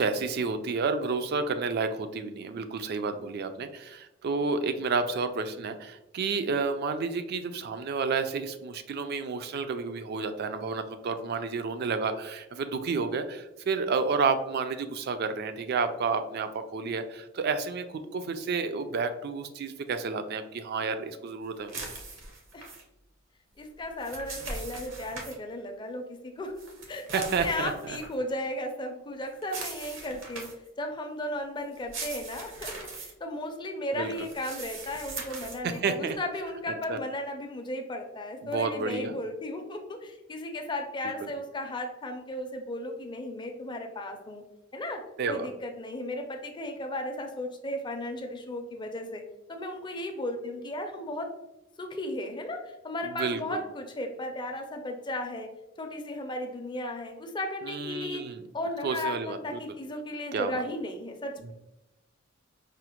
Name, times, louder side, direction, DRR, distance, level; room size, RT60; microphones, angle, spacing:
voice 1, 0.0-21.8 27.1-28.0 33.9-34.1 35.6-36.2 36.9-37.0 38.4-39.1 41.2-41.3 45.2-45.5 53.0-53.6 57.6-58.4 58.8-59.6 60.3-60.6 61.4-61.5, right 4 dB, 50° right, 10 dB, 0.3 m, -30 dB
sound 1, 21.7-22.8 23.8-25.4 26.6-28.1 29.4-30.7 31.7-33.1 34.1-35.6, right 3 dB, 70° right, 0.7 m, -40 dB
voice 2, 23.6-26.5 26.9-30.5 30.8-44.4 44.7-45.0 45.3-49.2 49.5-51.3 51.8-55.5 55.8-58.2 58.5-61.3, left 1 dB, 25° left, 4 dB, 0.5 m, -35 dB
4.9 x 2.1 x 2.9 m, 0.95 s
head